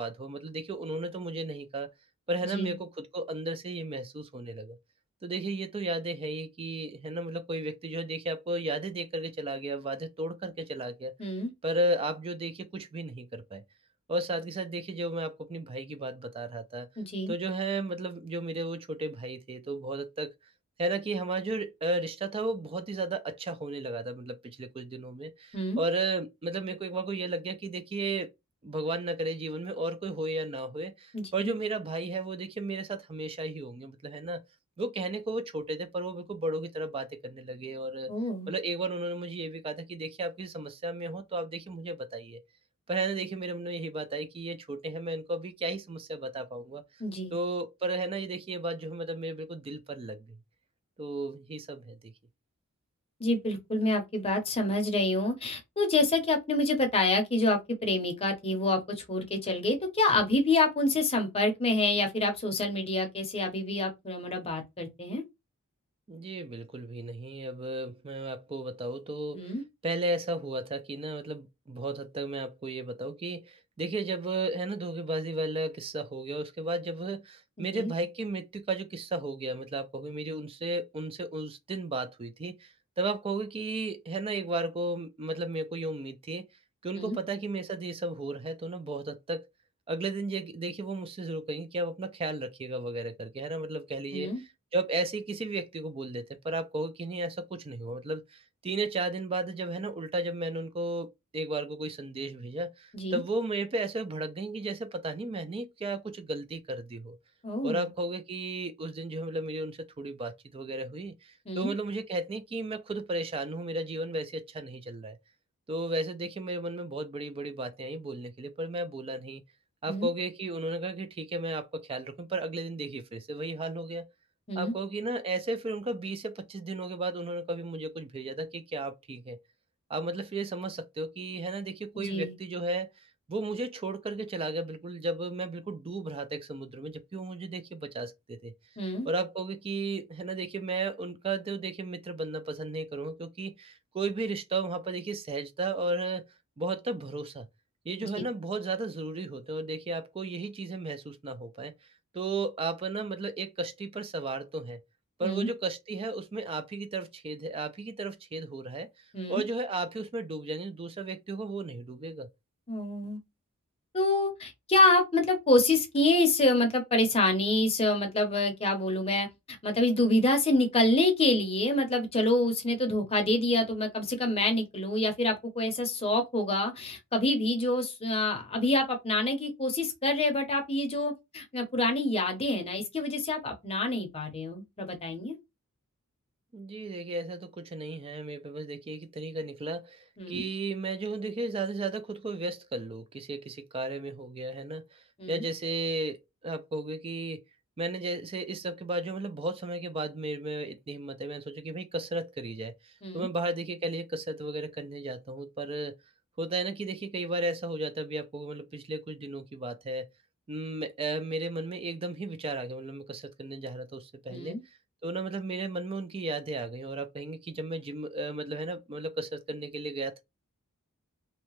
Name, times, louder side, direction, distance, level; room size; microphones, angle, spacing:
voice 1, 0.0-1.9 2.3-4.8 5.2-11.1 11.6-13.6 14.1-16.9 17.3-20.3 20.8-28.3 28.6-34.4 34.8-38.1 38.5-42.4 42.9-46.8 47.3-50.4 51.0-52.1 66.1-69.6 69.8-86.5 86.8-89.5 89.9-107.2 107.6-115.2 115.7-119.4 119.8-124.1 124.6-129.4 129.9-132.9 133.3-138.5 139.0-146.2 146.6-147.5 147.9-151.7 152.1-154.8 155.2-158.9 159.3-162.3 186.5-197.4 197.8-206.0 206.4-210.1 210.5-214.7 215.0-220.2, right 2 dB, 25° right, 0.3 m, -34 dB
voice 2, 2.4-2.7 11.2-11.5 17.0-17.3 25.5-25.8 31.1-31.5 38.1-38.5 47.0-47.3 53.2-65.2 69.3-69.6 77.6-77.9 86.9-87.2 94.1-94.4 102.9-103.2 107.4-107.9 111.5-111.7 119.9-120.1 124.5-124.7 131.9-132.3 138.8-139.1 148.0-148.1 155.2-155.5 159.1-159.4 162.7-163.2 163.9-185.4 190.2-190.4 195.2-195.4 203.0-203.3 214.3-214.6, left 2 dB, 25° left, 0.7 m, -27 dB
2.7 x 2.1 x 3.0 m
head